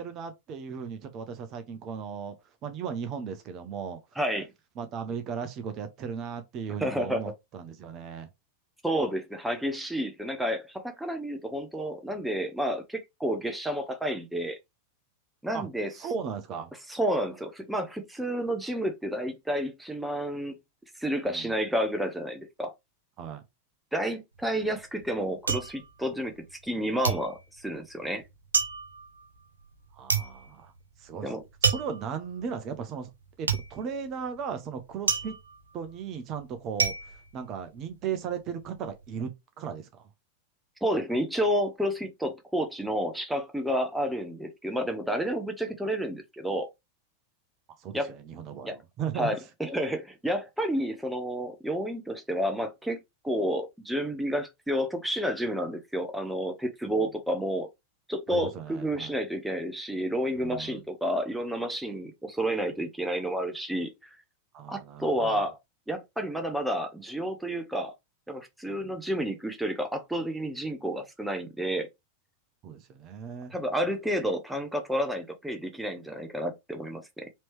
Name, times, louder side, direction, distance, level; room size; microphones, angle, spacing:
voice 1, 0.0-2.3 2.6-4.0 4.8-8.3 15.5-15.7 15.9-16.7 21.2-21.5 23.2-23.4 29.9-30.7 31.0-31.3 31.6-33.1 33.4-35.3 35.7-39.3 39.6-40.1 47.8-49.3 58.3-59.1 60.4-60.8 64.5-65.5 72.6-73.5, right 7 dB, 35° right, 0.8 m, -36 dB
voice 2, 4.2-4.5 6.8-7.3 8.8-14.6 15.4-15.9 16.9-20.5 21.0-22.7 23.9-26.4 26.6-28.2 31.2-31.4 40.8-46.7 47.9-48.1 48.6-48.8 49.1-57.7 58.1-64.1 64.7-65.6 65.9-67.9 68.3-71.9 73.5-77.3, equal, 5° right, 0.9 m, -30 dB
sound 1, 24.3-26.7 27.0-38.2 38.5-39.1, right 6 dB, 75° right, 0.6 m, -31 dB
4.3 x 3.1 x 3.2 m
figure-of-eight pair, 90°, 0 cm